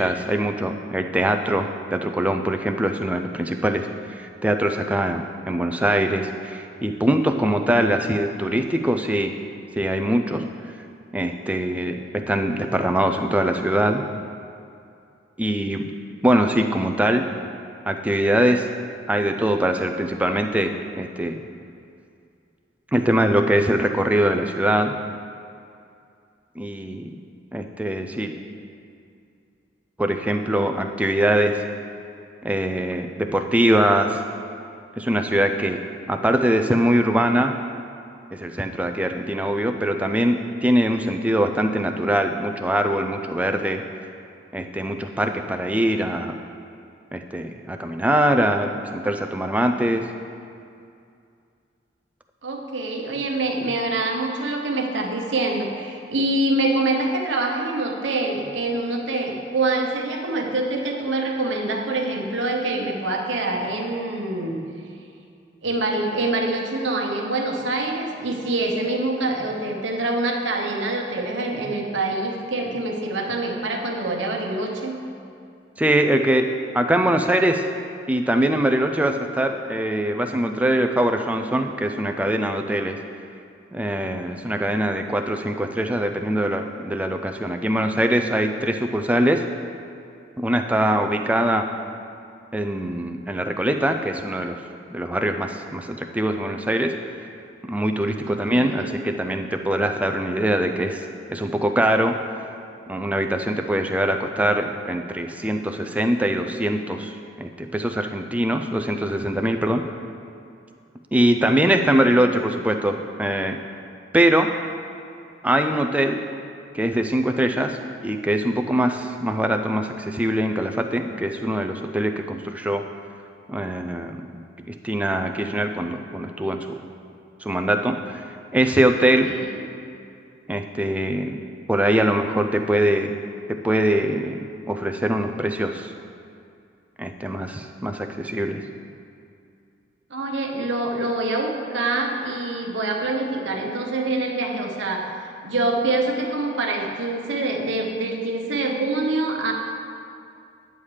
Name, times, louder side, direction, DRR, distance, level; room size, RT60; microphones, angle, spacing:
voice 1, 0.0-9.3 9.7-10.4 11.1-14.0 15.4-15.9 16.2-17.3 17.9-18.7 19.1-21.4 22.9-24.9 26.6-27.2 27.5-28.5 30.0-31.6 32.4-34.2 35.0-35.8 36.1-37.5 38.3-43.8 44.5-46.3 47.1-50.1 75.8-76.5 76.7-77.7 78.1-83.0 83.7-89.4 90.4-91.7 92.5-94.6 94.9-96.9 97.7-102.2 102.9-109.8 111.1-113.6 114.1-114.5 115.4-116.2 116.7-122.8 123.5-126.7 127.4-128.3 128.5-129.3 130.5-131.4 131.7-133.1 133.6-135.9 137.0-138.6, right 1 dB, 10° right, 5 dB, 0.3 m, -22 dB
voice 2, 52.4-64.6 65.6-75.0 98.3-98.9 129.2-129.6 140.1-145.1 145.4-149.5, right 2 dB, 80° right, 1 dB, 0.9 m, -25 dB
10.0 x 7.1 x 3.2 m, 2.4 s
head